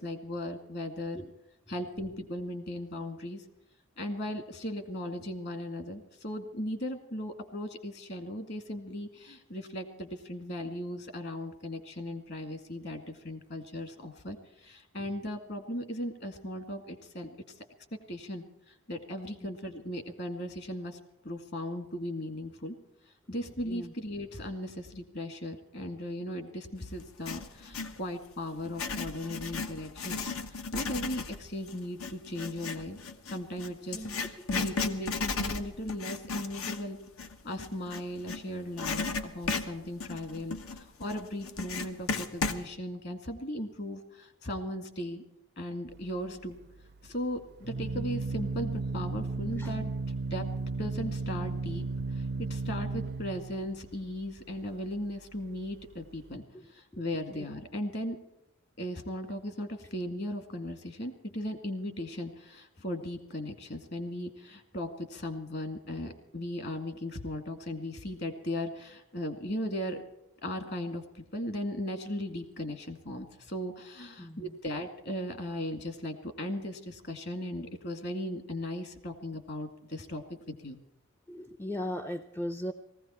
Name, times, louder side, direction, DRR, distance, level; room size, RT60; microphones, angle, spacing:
voice 1, 0.0-1.2 1.7-3.4 4.0-17.4 18.1-21.0 21.2-22.7 23.3-30.2 30.7-33.0 33.2-37.0 37.4-45.2 45.6-46.6 47.0-49.9 50.3-50.4 50.8-51.9 52.1-56.4 56.7-58.2 58.8-70.0 70.4-80.8, left 1 dB, 50° left, 7 dB, 2.1 m, -37 dB
Writing, 27.0-28.0 28.6-38.4 38.8-42.6, left 4 dB, 85° left, 1.2 m, -35 dB
voice 2, 33.9-34.5 46.3-46.4 49.6-49.7 56.5-56.7 57.4-57.5 74.2-74.5 81.3-82.7, left 1 dB, 10° left, 10 dB, 0.4 m, -38 dB
Organ, 45.9-56.4, right 3 dB, 50° right, 0.5 m, -35 dB
18.5 x 15.5 x 4.4 m, 0.88 s
head